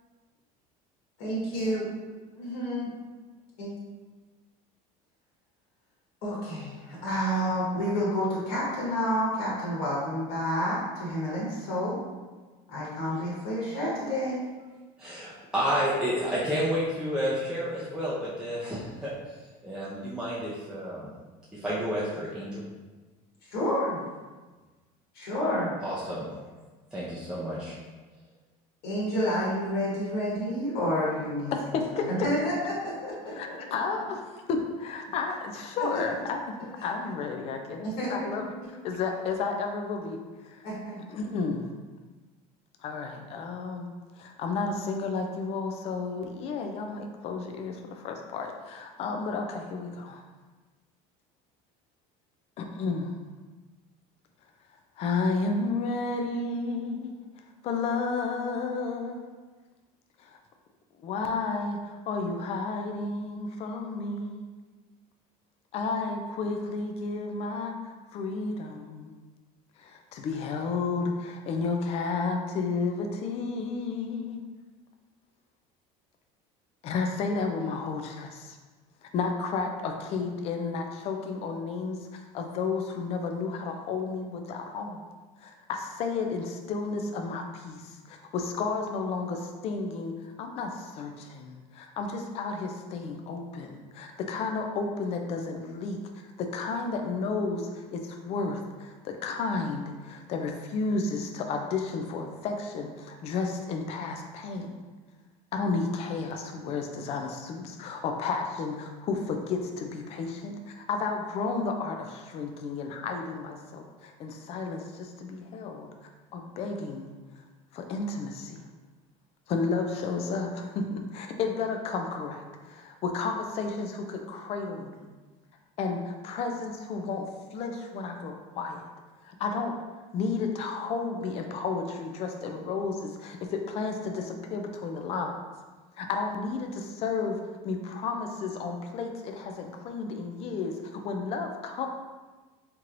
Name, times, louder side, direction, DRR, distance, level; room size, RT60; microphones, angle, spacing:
voice 1, 1.2-1.9 2.3-2.9 3.6-3.7 6.2-12.0 12.7-14.3 23.5-24.0 25.1-25.7 28.8-33.5 35.9-36.0 37.8-38.5 40.6-41.0, equal, 70° left, -6 dB, 1.4 m, -29 dB
voice 2, 15.0-19.1 19.6-21.1 21.6-22.6 25.8-26.3 26.9-27.7, equal, 5° right, -9 dB, 0.6 m, -30 dB
voice 3, 31.5-32.3 33.4-36.4 36.8-38.5 38.8-40.2 40.4-40.7 41.1-41.7 42.8-43.9 44.2-50.2 52.6-53.1 55.0-57.1 57.6-59.3 60.2-60.4 61.0-64.5 65.7-69.2 69.8-74.4 76.8-78.6 79.0-85.0 85.4-104.8 105.5-117.1 117.7-118.6 119.5-125.1 125.8-128.8 129.2-129.7 130.1-135.3 136.0-141.9, left 4 dB, 40° left, 3 dB, 0.4 m, -32 dB
4.4 x 3.1 x 2.5 m, 1.3 s
cardioid pair, 145°, 16 cm